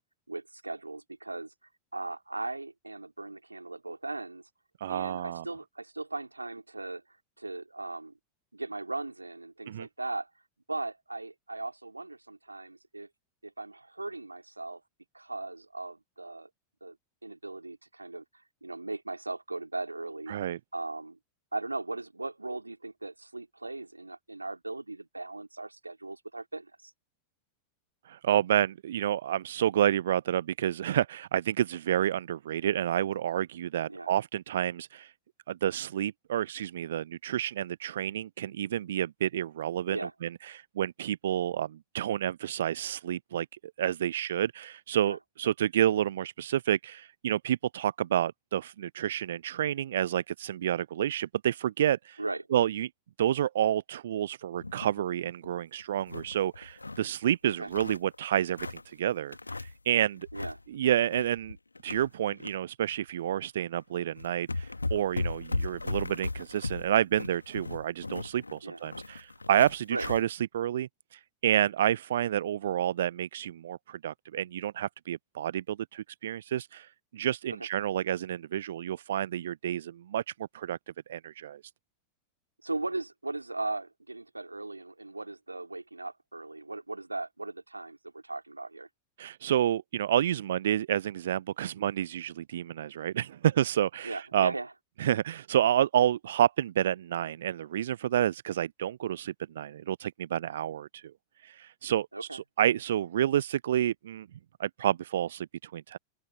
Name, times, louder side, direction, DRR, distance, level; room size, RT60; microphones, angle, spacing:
voice 1, 0.3-1.5 1.9-4.4 4.9-7.0 7.4-8.1 8.5-10.3 10.7-13.1 13.4-14.8 15.1-16.5 16.8-17.0 17.2-18.2 18.6-20.3 20.7-21.2 21.5-26.9 33.9-34.1 39.9-40.1 44.9-45.2 52.2-52.4 57.4-57.7 60.3-60.6 68.6-68.8 69.9-70.1 82.6-88.9 94.0-94.7 102.1-102.4, right 2 dB, 85° right, 3.3 m, -38 dB
voice 2, 4.8-5.4 9.7-9.9 20.3-20.6 28.1-35.1 35.5-40.0 40.2-43.5 43.8-52.2 52.5-52.9 53.2-60.3 60.7-61.6 61.8-80.8 81.1-81.6 89.2-94.5 95.0-101.0 101.4-102.1 102.3-104.3 104.6-106.0, right 11 dB, 60° right, 0.5 m, -29 dB
sound 1, 54.6-55.0 55.4-55.5 55.8-57.1 57.5-58.9 59.3-59.9 60.2-60.6 60.9-62.6 62.9-63.1 63.8-63.9 64.2-70.2, left 3 dB, 80° left, 2.0 m, -37 dB
open air
figure-of-eight pair, 90°, 0 cm